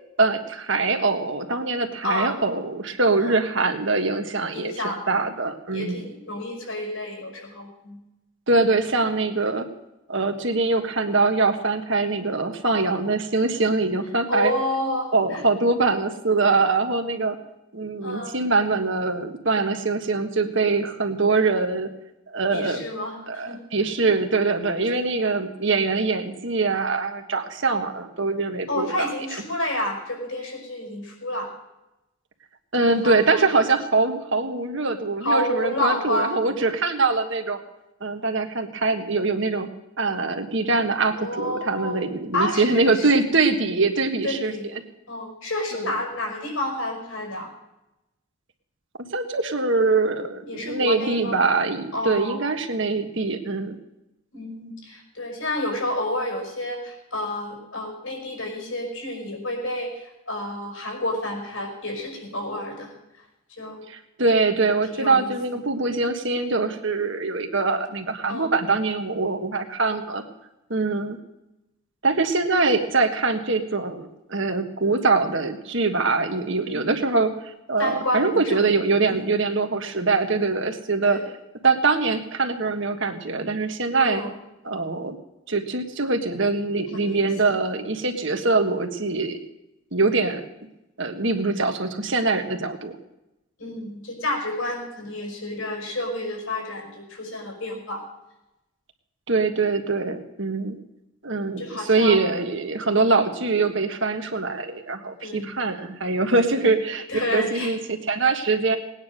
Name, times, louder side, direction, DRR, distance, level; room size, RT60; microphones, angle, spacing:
voice 1, 0.2-6.0 8.5-9.7 10.1-14.5 15.1-17.4 17.7-21.9 22.3-22.8 23.3-29.1 32.7-37.6 38.0-39.7 40.0-44.5 49.1-53.8 63.9-70.2 70.7-71.2 72.0-77.3 77.7-81.2 81.6-84.2 84.6-85.2 85.5-89.4 89.9-90.4 91.0-92.9 99.3-100.8 101.2-108.8, right 3 dB, 55° right, 5 dB, 1.5 m, -23 dB
voice 2, 2.0-2.4 3.2-3.3 4.5-5.3 5.7-8.0 12.6-12.8 14.3-15.4 18.0-18.3 22.5-23.6 28.7-31.5 32.8-33.6 35.2-36.5 41.2-42.0 42.3-43.1 44.2-44.7 45.1-47.5 50.4-51.4 51.9-52.5 54.3-62.9 63.5-63.9 64.7-65.3 68.3-68.5 76.6-77.0 77.8-78.7 79.1-79.3 81.1-81.2 84.0-84.3 86.9-87.6 93.6-98.0 101.6-102.2 105.2-105.5 106.5-106.7 107.1-107.7, left 1 dB, 70° left, 2 dB, 5.4 m, -30 dB
19.5 x 9.7 x 6.6 m, 0.93 s
head